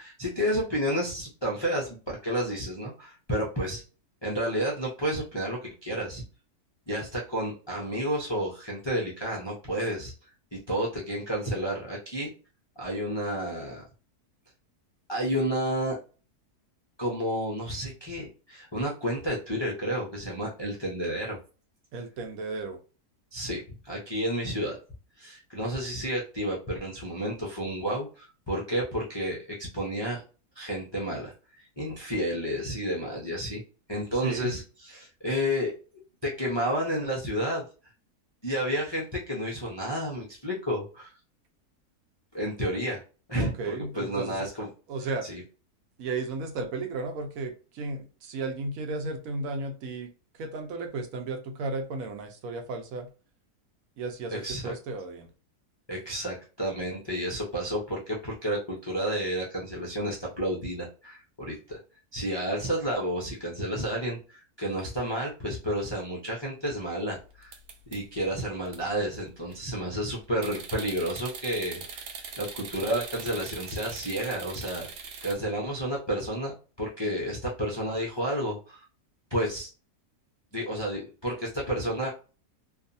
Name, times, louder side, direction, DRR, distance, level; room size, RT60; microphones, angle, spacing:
voice 1, 0.0-3.8 4.2-6.2 6.9-10.1 10.5-12.3 12.8-13.8 15.1-16.0 17.0-21.4 23.3-24.8 25.2-30.2 30.6-33.6 33.9-35.7 36.2-37.6 38.4-41.1 42.3-43.0 43.3-43.5 43.9-44.7 45.3-45.4 54.3-54.7 55.9-61.8 62.1-67.5 67.9-74.9 75.2-78.9 79.3-79.7 80.5-82.1, equal, 45° left, -4 dB, 0.3 m, -31 dB
voice 2, 21.9-22.8 34.1-34.5 43.4-44.5 44.9-45.3 46.0-53.1 54.0-55.3, right 3 dB, 70° right, 5 dB, 1.0 m, -34 dB
sound 1, 67.4-68.2 68.7-68.8 69.2-69.7 70.4-75.3, right 5 dB, 85° right, 1.2 m, -41 dB
2.6 x 2.4 x 2.6 m, 0.35 s
omnidirectional pair, 1.7 m